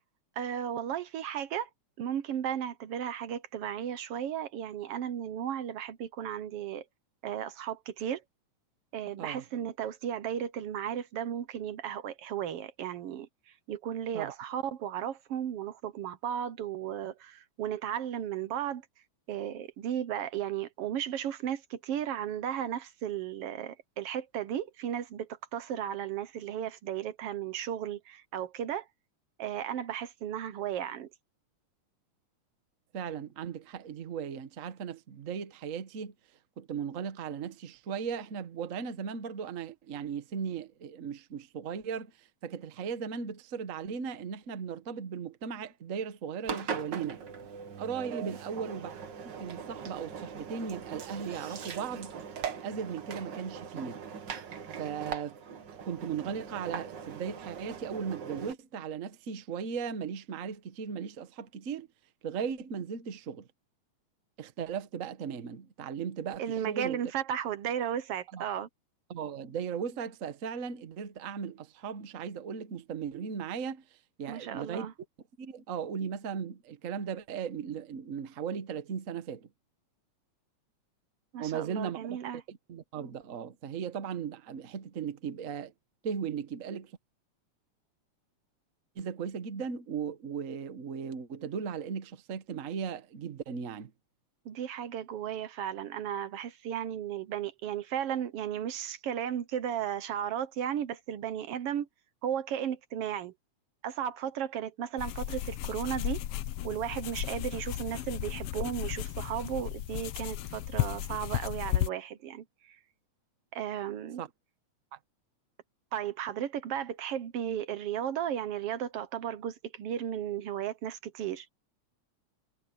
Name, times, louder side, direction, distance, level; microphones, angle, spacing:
voice 1, 0.4-1.7 2.0-6.8 7.2-8.2 8.9-13.3 13.7-18.8 19.3-28.9 29.4-31.1 48.1-48.3 66.4-68.7 74.3-74.9 81.3-82.4 94.5-101.9 102.2-103.3 103.8-106.2 106.6-112.8 113.5-114.2 115.9-121.5, right 9 dB, 65° right, 1.6 m, -35 dB
voice 2, 32.9-36.1 36.6-47.2 47.8-49.0 49.4-52.1 52.6-54.0 54.7-55.4 55.8-61.9 62.2-63.5 64.4-67.0 68.3-68.6 69.1-74.9 75.4-79.5 81.4-82.2 82.5-85.7 86.0-87.0 88.9-93.9 114.2-114.3 114.9-115.0, right 7 dB, 80° right, 0.7 m, -37 dB
Engine, 46.4-58.5, right 7 dB, 45° right, 1.6 m, -41 dB
sound 1, 105.0-111.9, left 13 dB, 85° left, 1.2 m, -34 dB
omnidirectional pair, 3.4 m